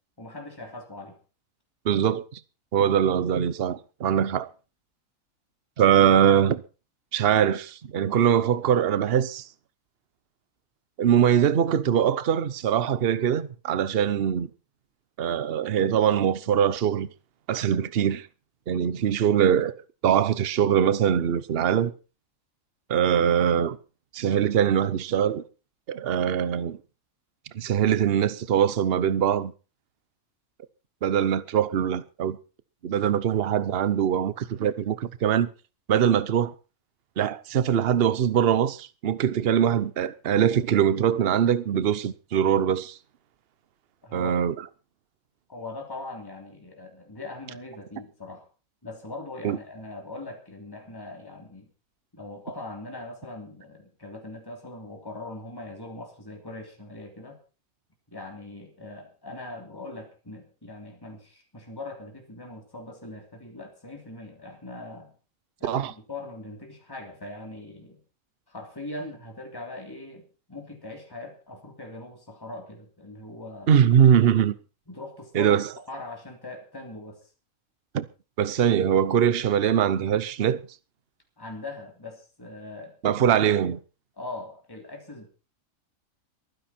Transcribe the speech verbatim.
ومحدش هيحاسبه عليه. بالظبط، هو ده اللي قصدي عليه، صح، عندك حق. ف مش عارف يعني، كل ما افكر انا بحس المميزات ممكن تبقى اكتر الصراحه كده كده، علشان آه، هي طبعا موفره شغل اسهل بكتير. يعني في شغل ضعافة الشغل مثلا اللي في العالم، آه، سهلت يعني ان الواحد يشتغل، آه، سهلت ان الناس تتواصل ما بين بعض، بدل ما تروح له او بدل ما تروح لحد عنده، او ممكن تسافر، ممكن كمان بدل ما تروح لا تسافر لحد مخصوص بره مصر، ممكن تكلم واحد آ- آلاف الكيلومترات من عندك بدوسة زرار بس. هو آه، هو ده طبعا يعني آه، دي اهم ميزه فيه بصراحه. بس برضه يعني انا بقول لك ان احنا يعني لو قطع عننا مثلا آه، كابلات النت مثلا، وقرروا ان هم يزوروا مصر زي كوريا الشماليه كده، يعني آه، انا بقول لك إن- يعني احنا مش مش مجرد ثلاثين في المية من الاقتصاد بس اللي هيختفي، لا تسعين في المية. احنا صح. يعتبر ما بننتجش حاجه، فيعني حرفيا هترجع بقى ايه، ممكن تعيش حياه افريقيا جنوب الصحراء كده، اللي هو بتروح ايه ده تصطاد في بس؟ الصحراء عشان تا- تنمو بس. بس ثانية، هو كوريا الشمالية ما عندهاش نت؟ عندها بس آه، مقفول عليهم؟ اه الاكسس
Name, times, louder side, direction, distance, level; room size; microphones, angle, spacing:
voice 1, 0.2-1.2 23.1-23.2 44.0-44.4 45.5-48.5 48.8-51.7 52.1-57.4 58.1-65.1 65.6-68.0 68.5-73.8 74.9-77.3 81.4-83.5 84.2-85.3, left 2 dB, 15° left, 3.2 m, -41 dB
voice 2, 1.8-2.4 2.7-4.5 5.8-6.6 7.1-9.5 11.0-14.5 15.2-17.1 17.5-18.3 18.7-19.7 20.0-21.9 22.9-23.8 24.1-25.4 25.9-26.8 27.5-29.5 31.0-32.4 32.8-35.5 35.9-36.5 37.2-43.0 44.1-44.5 49.4-49.6 65.6-65.9 73.7-74.5 75.3-75.7 77.9-78.0 78.4-80.6 83.0-83.8, right 9 dB, 50° right, 1.0 m, -22 dB
22.0 x 10.5 x 4.4 m
omnidirectional pair, 1.5 m